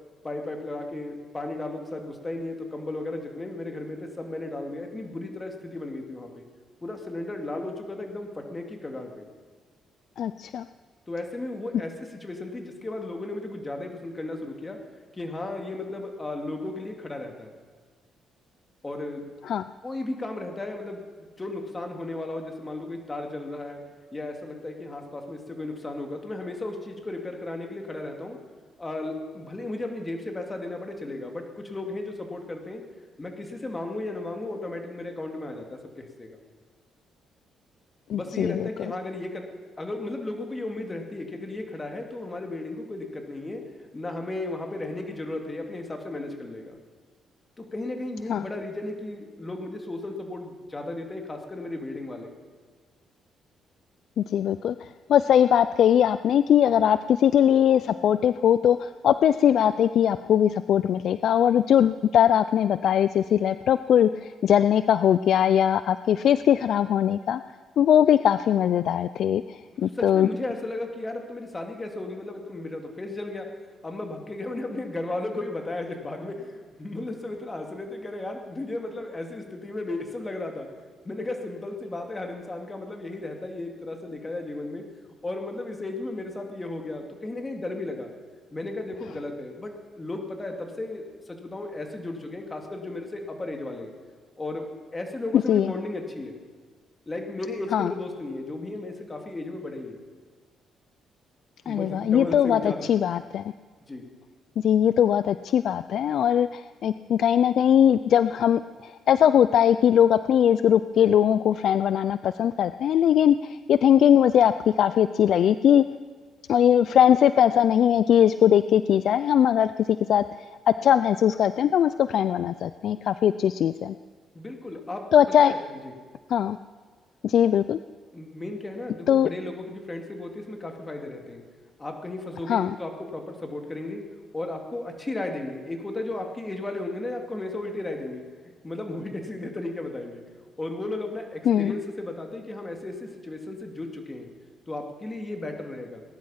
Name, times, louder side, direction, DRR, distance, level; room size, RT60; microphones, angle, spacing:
voice 1, 0.2-6.4 6.8-9.3 11.1-14.8 15.1-17.5 18.8-19.2 19.8-23.8 24.1-28.4 28.8-32.8 33.2-36.4 38.1-39.5 39.8-46.8 47.6-52.3 69.8-73.5 73.8-80.7 81.0-84.8 85.2-88.1 88.5-93.9 94.4-96.4 97.1-100.0 101.6-102.9 103.9-104.1 124.3-125.0 125.4-125.9 128.1-131.4 131.8-134.0 134.3-140.2 140.6-144.3 144.7-146.0, left 2 dB, 20° left, 3 dB, 2.7 m, -35 dB
voice 2, 10.2-10.6 19.5-19.6 38.1-38.7 48.3-48.4 54.2-54.7 55.1-67.4 67.8-70.3 95.5-95.7 97.7-97.9 101.7-103.4 104.6-114.5 114.8-115.8 116.5-120.2 120.8-123.9 125.1-125.5 126.3-126.6 127.2-127.8 129.1-129.3 132.5-132.7 141.5-141.7, left 9 dB, 70° left, 13 dB, 0.4 m, -20 dB
19.5 x 11.5 x 5.8 m, 1.5 s
cardioid pair, 90°, 0 cm